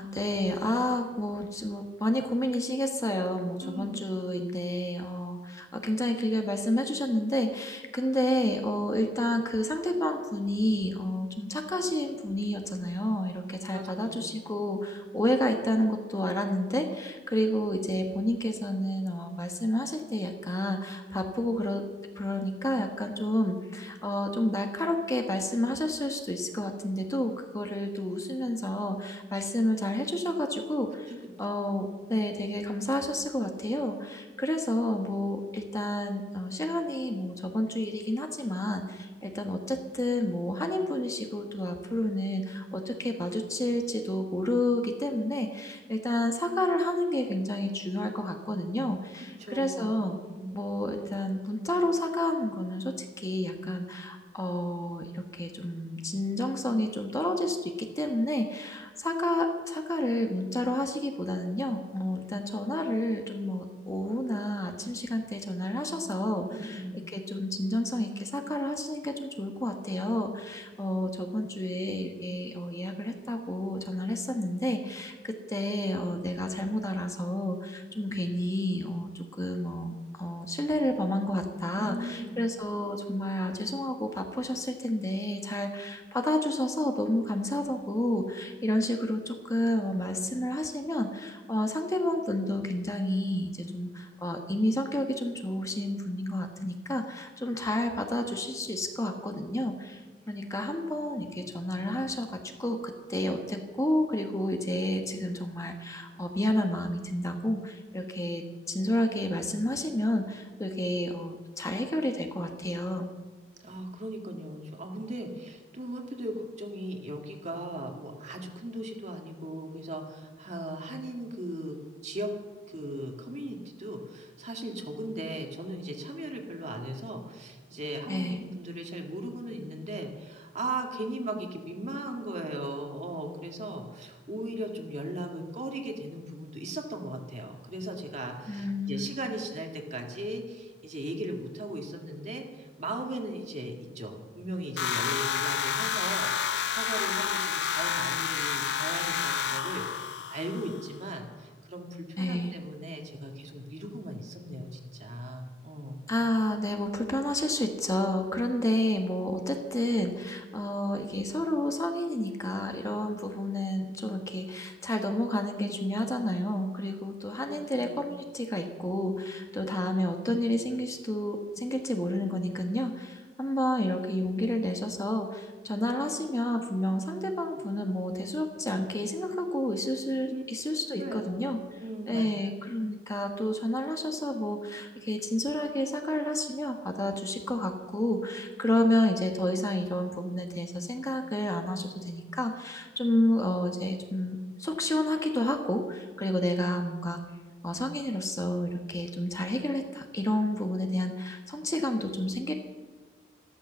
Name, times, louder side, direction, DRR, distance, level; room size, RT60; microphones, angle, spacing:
voice 1, 0.0-21.9 22.1-31.1 31.4-50.2 50.5-113.1 128.1-128.4 138.5-139.1 152.2-152.5 156.1-181.6 182.1-197.2 197.6-202.5, left 1 dB, 20° left, 4 dB, 1.3 m, -30 dB
voice 2, 3.6-4.0 13.7-14.2 31.1-31.2 49.2-49.9 50.2-50.6 66.5-67.0 81.8-82.7 113.6-121.8 122.0-122.3 122.7-156.0 167.5-168.1 180.3-180.4 181.0-181.3 181.7-182.5, right 1 dB, 40° right, 4 dB, 2.2 m, -38 dB
sound 1, 144.8-150.9, left 8 dB, 90° left, 0.6 m, -30 dB
14.0 x 13.5 x 7.3 m, 1.4 s
head